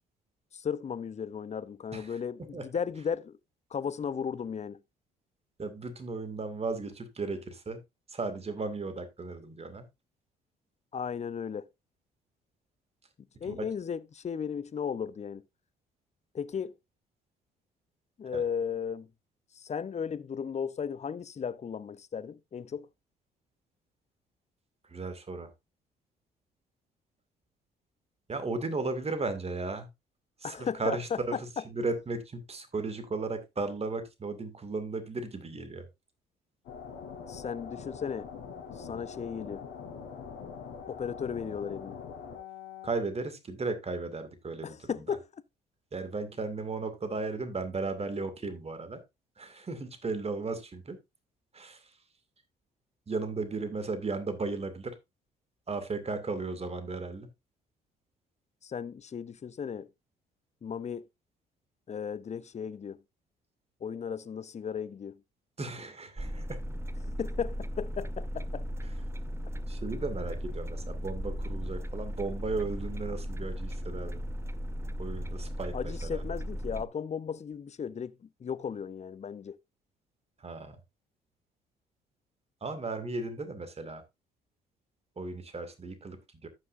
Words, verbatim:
Sırf Mami üzerine oynardım kanka. Böyle gider gider kafasına vururdum yani. Ya bütün oyundan vazgeçip gerekirse sadece Mami'ye odaklanırdım diyorlar. Aynen öyle. Peki En, en maç zevkli şey benim için o olurdu yani. Peki evet, eee, sen öyle bir durumda olsaydın hangi silah kullanmak isterdin en çok? güzel soru. Ya Odin olabilir bence ya. Sırf karşı tarafı sinir etmek için psikolojik olarak darlamak için Odin kullanılabilir gibi geliyor. Sen düşünsene, sana şey geliyor. Operatör veriyorlar eline. Kaybederiz ki direkt kaybederdik öyle bir durumda. Yani ben kendimi o noktada ayırdım. Ben beraberliğe okeyim bu arada. Hiç belli olmaz çünkü. Yanımda biri mesela bir anda bayılabilir. A F K kalıyor o zaman da herhalde. Sen şey düşünsene, Mami eee, direkt şeye gidiyor. Oyun arasında sigaraya gidiyor. Şeyi de merak ediyorum mesela bomba kurulacak falan. Bombaya öldüğünde nasıl bir acı hissederdin? Oyunda Spike Acı mesela. hissetmezdin ki ya. Atom bombası gibi bir şey. Direkt yok oluyorsun yani bence. Ha. Ama mermi yediğinde de mesela oyun içerisinde yıkılıp gidiyor.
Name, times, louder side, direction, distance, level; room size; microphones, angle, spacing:
voice 1, 0.5-3.3 3.7-4.8 10.9-11.7 13.4-15.4 16.3-16.7 18.2-19.1 19.5-22.9 30.4-31.4 37.3-38.3 38.6-39.6 40.8-42.0 44.6-45.3 58.6-59.9 60.6-61.0 61.9-63.0 63.8-65.2 67.2-68.6 75.7-78.1 78.4-79.6, left 7 dB, 35° left, 0.8 m, -35 dB
voice 2, 5.6-7.8 8.1-9.9 13.4-13.7 18.3-18.4 24.9-25.5 28.3-29.9 30.4-31.4 31.6-35.9 42.8-45.0 45.9-49.0 49.4-51.0 51.5-51.8 53.1-55.0 55.7-57.3 65.6-66.6 69.7-74.2 75.0-75.8 76.0-76.2 80.4-80.8 82.6-84.0 85.2-86.5, right 3 dB, 30° right, 2.4 m, -35 dB
sound 1, 36.6-42.9, left 6 dB, 75° left, 3.1 m, -43 dB
sound 2, 66.2-76.9, equal, 15° right, 0.7 m, -36 dB
14.0 x 5.9 x 2.6 m
hypercardioid pair, 55°, 19 cm